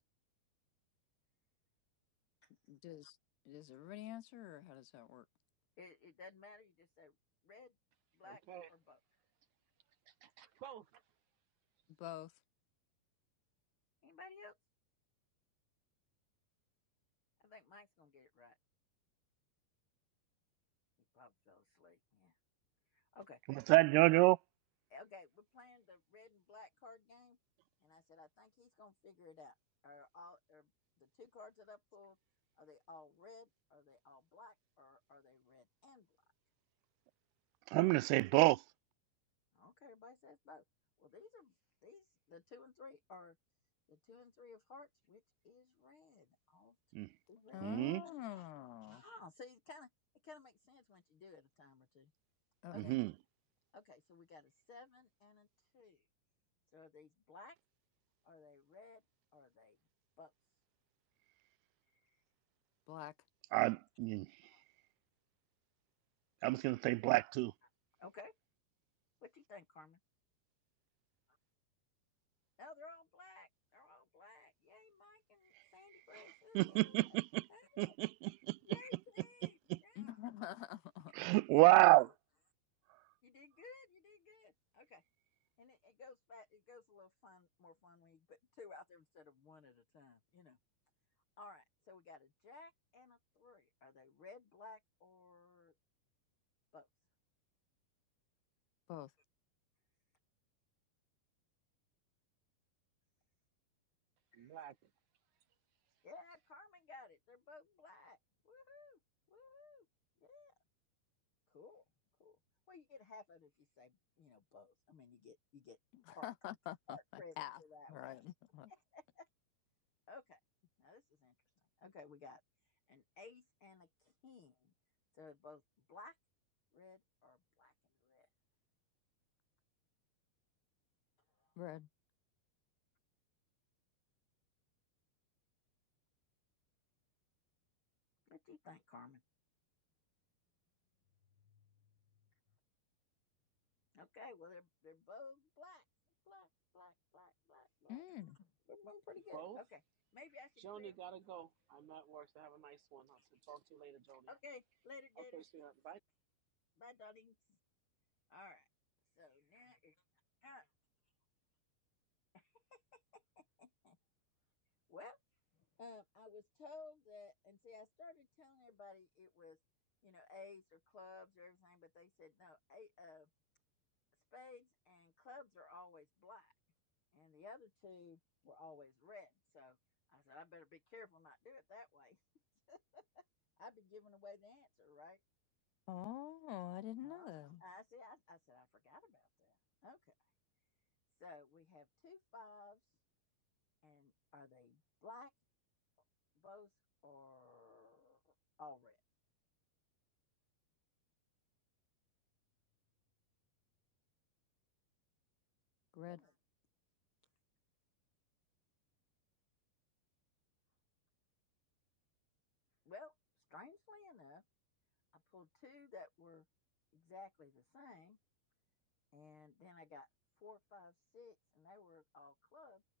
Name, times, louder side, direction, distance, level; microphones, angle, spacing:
voice 1, 2.7-3.2 3.5-5.3 12.0-12.3 47.5-49.0 52.6-53.0 62.9-63.1 80.0-81.1 98.9-99.1 115.9-117.6 117.9-118.7 131.6-131.9 147.9-148.4 185.9-187.6 205.9-206.2, left 15 dB, 75° left, 3.1 m, -47 dB
voice 2, 5.8-7.1 7.4-7.7 8.1-8.4 8.7-9.0 14.0-14.6 17.4-18.6 21.1-22.3 22.9-23.4 24.9-27.4 27.8-29.5 29.8-30.7 31.0-32.2 32.6-36.1 39.5-40.6 41.0-41.5 41.8-43.4 43.9-46.8 47.3-47.7 48.3-48.4 48.9-49.9 50.2-52.1 52.7-53.0 53.7-55.5 55.7-56.0 56.7-57.6 58.2-59.0 59.3-59.8 60.2-60.3 61.9-62.2 64.4-64.6 68.0-68.3 69.2-70.0 72.6-77.2 77.5-77.9 78.6-80.2 82.0-82.1 83.2-85.0 85.6-90.6 91.4-95.7 96.7-96.9 104.3-104.6 106.0-108.2 108.4-109.0 109.3-109.9 110.2-110.5 111.5-111.8 112.2-112.4 112.7-115.8 116.1-116.3 116.9-118.1 118.7-119.3 120.1-120.4 120.8-121.3 121.8-122.4 122.9-124.7 125.2-125.6 125.9-126.2 126.7-127.7 128.0-128.3 131.4-131.5 138.3-139.2 143.9-145.8 146.3-146.5 146.7-148.0 148.7-149.8 150.1-150.9 153.2-153.3 154.3-155.4 156.8-157.3 158.3-158.6 159.2-159.8 160.4-160.6 162.3-164.0 164.9-165.2 165.8-169.6 170.0-173.3 174.3-176.5 177.1-179.8 180.1-182.2 182.7-183.2 183.6-185.2 187.0-187.3 187.6-189.6 189.8-190.0 191.2-192.8 193.8-195.3 196.3-196.7 197.0-198.2 198.6-199.0 206.1-206.3 212.8-213.1 213.5-214.4 215.1-216.4 216.9-218.2 219.1-220.1 220.4-222.8, left 4 dB, 55° left, 1.5 m, -57 dB
voice 3, 8.2-8.7 10.1-11.0 104.3-104.9 149.3-149.6 150.6-154.3 155.3-156.0, right 9 dB, 60° right, 2.5 m, -53 dB
voice 4, 23.7-24.4 37.7-38.6 47.0-47.1 47.6-48.0 52.9-53.1 63.5-64.3 66.4-67.5 76.6-77.5 77.8-78.6 79.7-79.8 81.2-82.1, right 22 dB, 80° right, 2.5 m, -29 dB
omnidirectional pair, 4.9 m